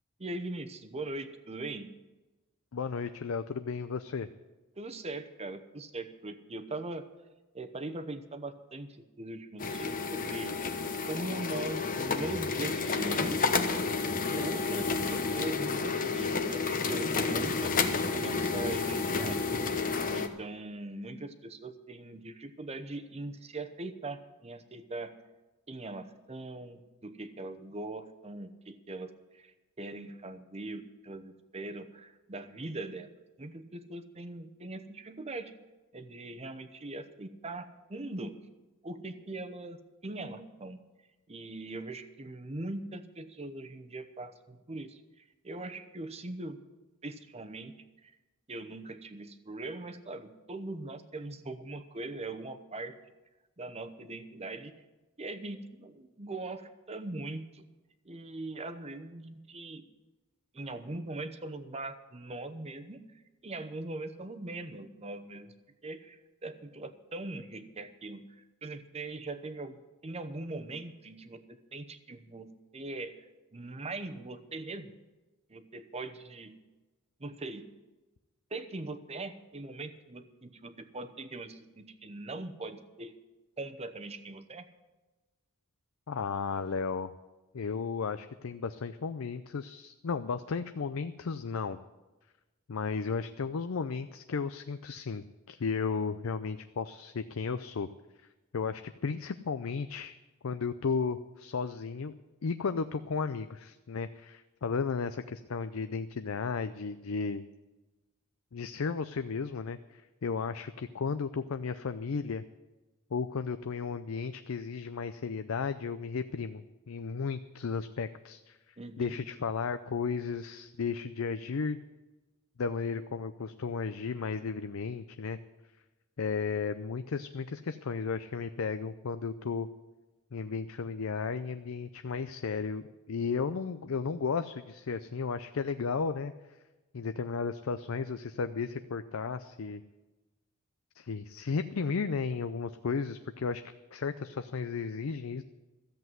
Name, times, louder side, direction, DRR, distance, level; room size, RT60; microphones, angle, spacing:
voice 1, 0.2-1.9 4.8-7.1 7.5-10.6 11.0-13.4 14.2-17.7 18.1-19.4 20.1-25.1 25.7-33.1 33.4-35.5 35.9-38.4 38.8-40.8 41.3-46.6 47.0-47.7 48.0-48.2 48.5-53.0 53.6-54.7 55.2-57.6 58.0-59.8 60.5-65.5 65.8-69.7 70.0-73.2 73.5-75.0 75.5-76.6 77.2-77.7 78.5-83.2 83.6-84.7 118.8-119.2, right 2 dB, 30° right, 9 dB, 0.9 m, -41 dB
voice 2, 2.7-4.3 86.1-87.1 87.5-91.8 92.7-97.9 98.5-100.2 100.4-102.1 102.4-107.4 108.5-112.4 113.1-118.6 119.0-121.8 122.6-125.4 126.2-129.7 130.3-136.3 136.9-139.8 141.0-143.6 143.9-145.4, left 5 dB, 70° left, 10 dB, 0.5 m, -34 dB
sound 1, 9.6-20.3, left 4 dB, 40° left, 1.0 m, -30 dB
13.5 x 8.0 x 9.2 m, 1.1 s
head